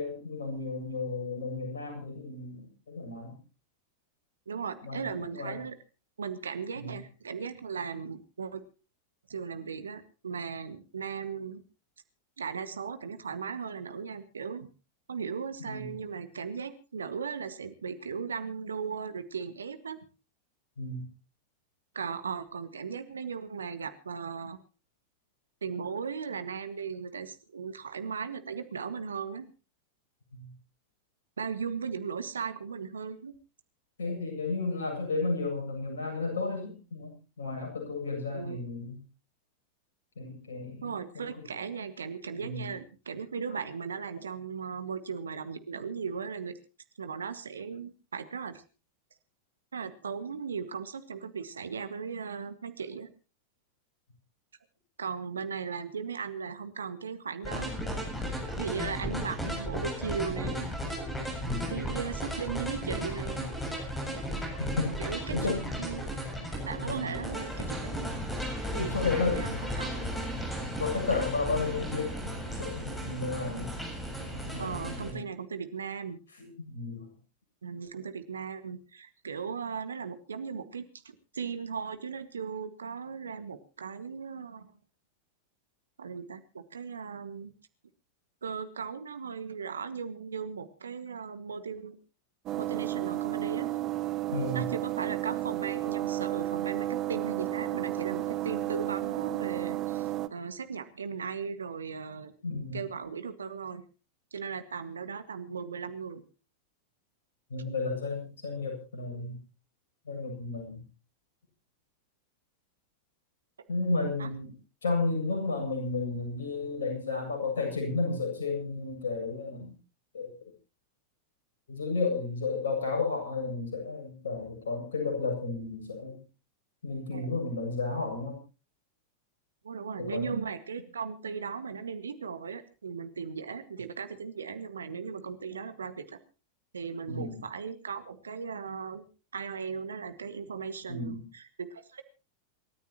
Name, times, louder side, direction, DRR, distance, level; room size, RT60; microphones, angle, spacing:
voice 1, 0.0-3.4 4.8-5.6 6.8-7.0 15.6-15.9 20.8-21.0 30.3-30.5 34.0-39.0 40.2-41.5 42.4-42.7 43.5-43.6 61.4-61.7 64.6-64.9 65.3-65.6 66.8-67.2 68.8-69.4 70.8-73.7 74.3-75.2 76.4-77.1 94.3-94.7 102.4-102.8 107.5-109.4 110.1-110.9 113.7-114.5 114.8-119.7 120.1-120.3 121.7-126.2 126.8-128.4 130.0-130.3 137.1-137.3 140.9-141.2, left 3 dB, 65° left, 3 dB, 7.8 m, -33 dB
voice 2, 4.5-5.8 6.2-8.6 9.3-11.6 12.4-14.7 15.1-20.0 21.9-24.6 25.6-29.5 31.4-33.3 38.3-38.6 40.8-46.6 47.0-48.6 49.7-53.1 55.0-57.8 58.6-60.7 61.7-63.5 65.0-65.5 65.8-66.1 66.4-67.9 68.7-70.1 74.6-76.2 77.6-80.8 81.3-84.7 86.0-87.5 88.4-92.0 92.6-93.7 94.5-102.3 102.7-103.8 104.3-106.2 114.2-114.3 127.1-127.3 129.6-136.2 136.7-139.0 139.3-142.0, right 6 dB, 70° right, 11 dB, 1.7 m, -37 dB
sound 1, 57.4-75.1, equal, 5° left, 7.4 m, -35 dB
sound 2, 92.5-100.3, right 15 dB, 35° right, 1.0 m, -32 dB
28.0 x 14.0 x 3.0 m, 0.34 s
figure-of-eight pair, 90°, 0 cm